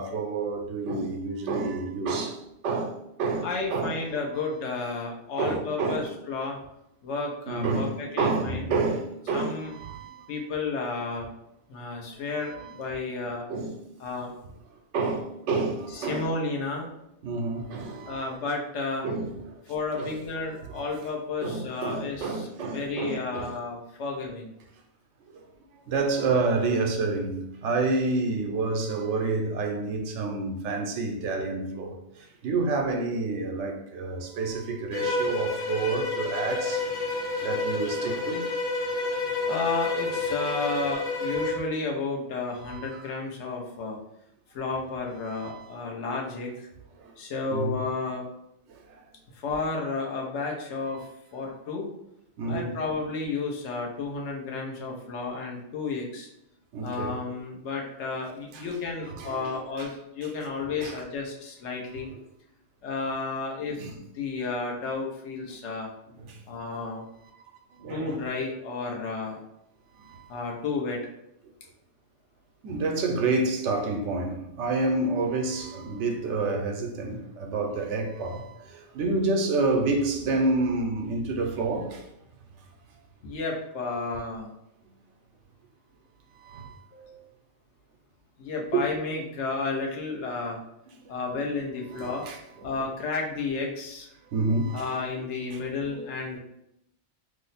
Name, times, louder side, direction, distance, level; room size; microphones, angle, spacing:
voice 1, 0.0-2.4 2.6-4.0 5.4-6.1 7.5-7.9 8.2-10.3 12.4-12.7 13.5-13.8 14.9-16.3 17.2-18.2 19.0-19.5 20.0-20.1 20.6-20.9 21.4-23.5 25.3-25.4 25.9-31.9 32.4-38.4 42.6-43.0 45.3-45.7 47.0-47.1 47.5-47.7 48.9-49.0 50.9-51.1 52.4-52.7 56.7-57.2 58.5-58.6 59.1-59.9 60.2-60.3 60.6-61.0 63.7-64.0 66.2-66.4 67.7-68.2 70.0-70.3 72.6-82.0 86.3-86.8 91.9-92.7 94.3-95.0 95.5-96.1, right 3 dB, 80° right, 0.9 m, -29 dB
voice 2, 3.4-6.6 7.0-8.7 9.3-9.7 10.3-11.3 11.7-13.5 14.0-14.3 15.9-16.9 18.1-19.1 19.7-24.5 39.5-44.0 44.5-46.7 47.2-48.2 49.4-51.0 51.3-51.9 52.5-56.3 56.8-62.1 62.8-65.9 66.5-67.1 67.9-69.4 70.3-71.0 83.2-84.5 86.9-87.3 88.4-90.6 91.1-92.2 92.6-94.1 94.7-96.4, left 4 dB, 80° left, 1.0 m, -32 dB
Bowed string instrument, 34.9-41.7, left 3 dB, 45° left, 0.9 m, -29 dB
2.9 x 2.0 x 4.0 m
omnidirectional pair, 1.2 m